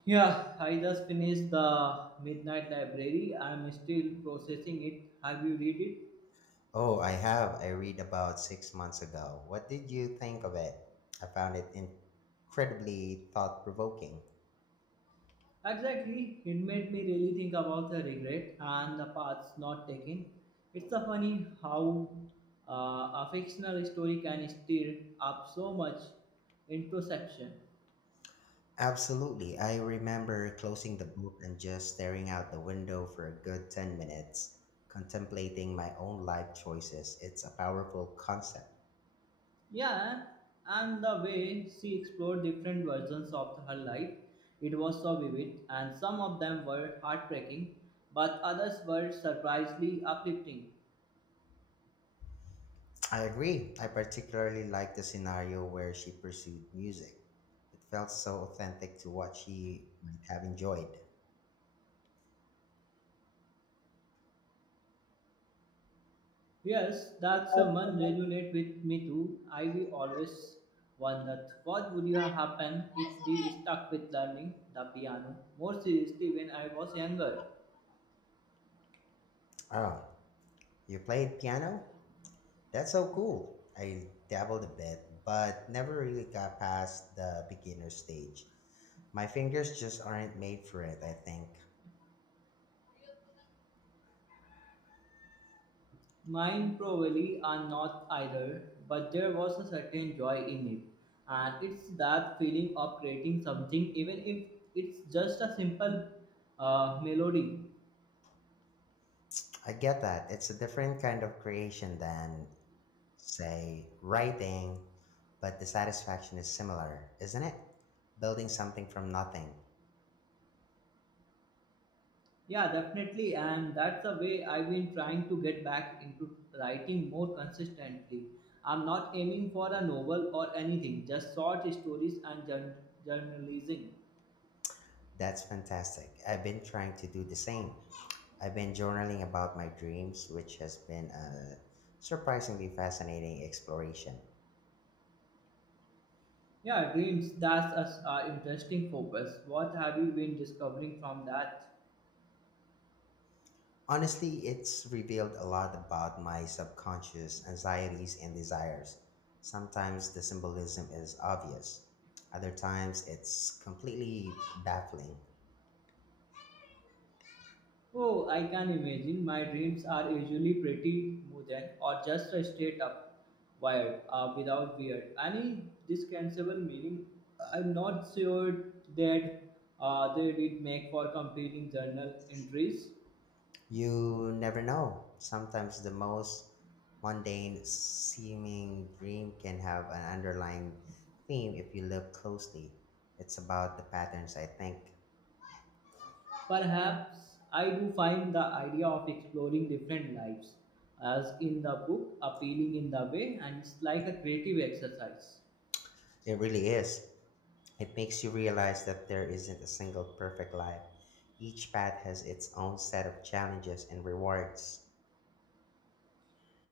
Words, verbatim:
Yeah, I just finished the Midnight Library. I'm still processing it. Have you read it? Oh, I have. I read about six months ago. What did you think of it? I found it incredibly thought provoking. Exactly. It made me really think about the regret and the paths not taken. It's a funny how uh, a fictional story can stir up so much introspection. Absolutely. I remember closing the book and just staring out the window for a good ten minutes, contemplating my own life choices. It's a powerful concept. Yeah, and the way she explored different versions of her life, it was so vivid, and some of them were heartbreaking, but others were surprisingly uplifting. I agree. I particularly like the scenario where she pursued music. It felt so authentic to what she might have enjoyed. Yes, that's a one resonate with me too. I will always wondered what would have happened if they stuck with learning the piano more seriously when I was younger. Oh, you played piano? That's so cool. I dabbled a bit, but never really got past the beginner stage. My fingers just aren't made for it, I think. Mine probably are not either, but there was a certain joy in it. And it's that feeling of creating something, even if it's just a simple uh, melody. I get that. It's a different kind of creation than, say, writing, but the satisfaction is similar, isn't it? Building something from nothing. Yeah, definitely. And that's the way I've been trying to get back into writing more consistently. I'm not aiming for a novel or anything, just short stories and jour- journalism. That's fantastic. I've been trying to do the same. I've been journaling about my dreams, which has been a surprisingly fascinating exploration. Yeah, dreams, that's a uh, interesting focus. What have you been discovering from that? Honestly, it's revealed a lot about my subconscious anxieties and desires. Sometimes the symbolism is obvious, other times it's completely baffling. Oh, I can imagine my dreams are usually pretty mundane or just a straight up wired uh, without weird. Any discernible meaning, I'm not sure that uh, they did make for completing journal entries. You never know. Sometimes the most mundane seeming dream can have an underlying theme if you look closely. It's about the patterns, I think. Perhaps I do find the idea of exploring different lives as in the book appealing in the way and it's like a creative exercise. It really is. It makes you realize that there isn't a single perfect life. Each path has its own set of challenges and rewards.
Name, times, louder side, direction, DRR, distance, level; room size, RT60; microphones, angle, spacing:
voice 1, 0.1-4.9 5.2-5.9 15.6-20.2 20.7-22.3 22.7-25.9 26.7-27.5 39.7-40.2 40.7-44.1 44.6-47.7 48.1-50.6 66.6-70.5 71.0-71.4 71.7-77.4 96.2-98.6 98.9-100.8 101.3-104.4 104.7-106.0 106.6-107.6 122.5-128.2 128.6-132.7 133.1-133.9 146.6-151.5 167.9-172.9 173.6-177.0 177.4-178.6 178.9-179.3 179.8-182.8 196.5-197.1 197.5-200.4 201.0-205.1, right 3 dB, 25° right, 7 dB, 0.8 m, -35 dB
voice 2, 6.7-10.7 11.3-11.9 12.5-14.2 28.2-28.3 28.8-34.5 34.9-38.6 53.1-57.1 57.9-60.9 67.5-68.3 69.6-70.2 72.1-72.3 72.9-73.6 76.9-77.1 79.7-80.0 80.9-81.8 82.7-83.4 83.7-85.0 85.3-88.3 89.1-91.5 93.0-93.1 94.3-95.6 109.3-112.5 113.2-114.8 115.4-117.5 118.2-119.5 134.7-141.6 142.0-144.2 153.9-158.9 159.4-161.8 162.3-165.2 166.3-166.8 167.2-167.5 182.3-182.4 183.7-186.4 187.0-190.7 191.3-192.7 193.3-194.7 195.4-195.6 195.9-196.6 205.9-207.0 207.8-210.8 211.4-214.8, left 7 dB, 45° left, 10 dB, 0.5 m, -38 dB
7.4 x 3.3 x 4.0 m, 0.75 s
cardioid pair, 110°, 17 cm